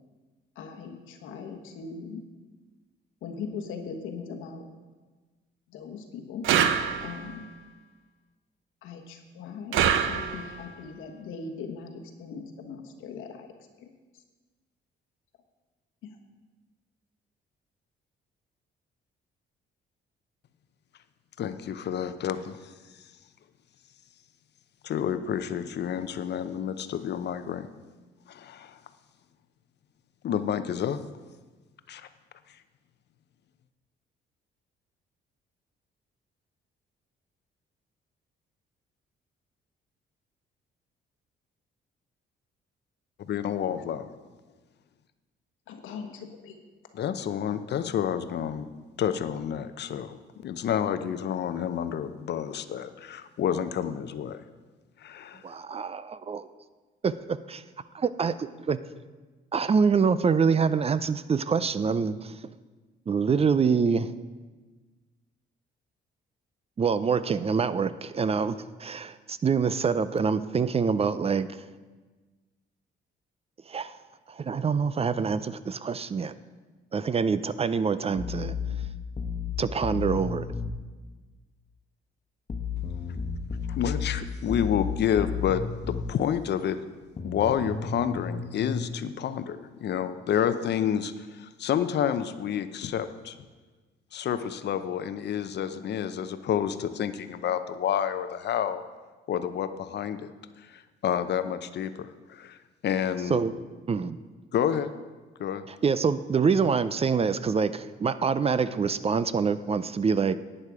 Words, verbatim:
I try to, when people say good things about those people, um, I try to be happy that they did not experience the monster that I experienced. So, yeah. Thank you for that, Delta. Truly appreciate you answering that in the midst of your migraine. The mic is up. Being a wallflower. I'm calling Triple P. That's the one. That's who I was going to touch on next. So it's not like you throwing him under a bus that wasn't coming his way. Wow. I, I, like, I don't even know if I really have an answer to this question. I'm literally, well, I'm working. I'm at work, and I'm doing this setup, and I'm thinking about like, I don't know if I have an answer for this question yet. I think I need to, I need more time to to ponder over it. Which we will give, but the point of it while you're pondering is to ponder. You know, there are things, sometimes we accept surface level and is as it is, as opposed to thinking about the why or the how or the what behind it uh, that much deeper. And so, mm. Go ahead. Go ahead. Yeah. So the reason why I'm saying that is because, like, my automatic response when it wants to be like,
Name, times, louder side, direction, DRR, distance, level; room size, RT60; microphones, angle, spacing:
voice 1, 0.5-2.2 3.2-4.7 5.7-6.5 7.0-7.4 8.8-13.5 13.8-13.9 16.0-16.2 45.7-46.5, left 5 dB, 90° left, 5 dB, 1.3 m, -40 dB
sound 1, 6.4-7.4 9.7-10.7, right 8 dB, 85° right, 0.7 m, -25 dB
voice 2, 21.4-22.6 24.8-27.7 28.3-28.8 30.2-31.0 31.9-32.1 43.2-44.1 46.9-48.7 49.0-54.4 55.0-55.4 83.7-86.8 87.2-93.4 94.1-98.8 99.3-100.3 100.6-102.6 102.8-103.4 104.5-104.9 105.4-105.6, left 9 dB, 60° left, 11 dB, 0.7 m, -29 dB
voice 3, 55.4-56.5 57.0-57.6 57.9-58.8 59.5-62.3 63.1-64.1 66.8-71.5 73.7-73.9 74.3-76.3 76.9-78.6 79.6-80.5 103.3-103.5 103.9-104.2 105.8-110.4, right 5 dB, 30° right, 14 dB, 0.4 m, -25 dB
sound 2, 78.2-80.8 82.5-86.1 87.2-88.8, left 6 dB, 35° left, 1.2 m, -32 dB
11.0 x 8.8 x 4.8 m, 1.3 s
cardioid pair, 90°, 20 cm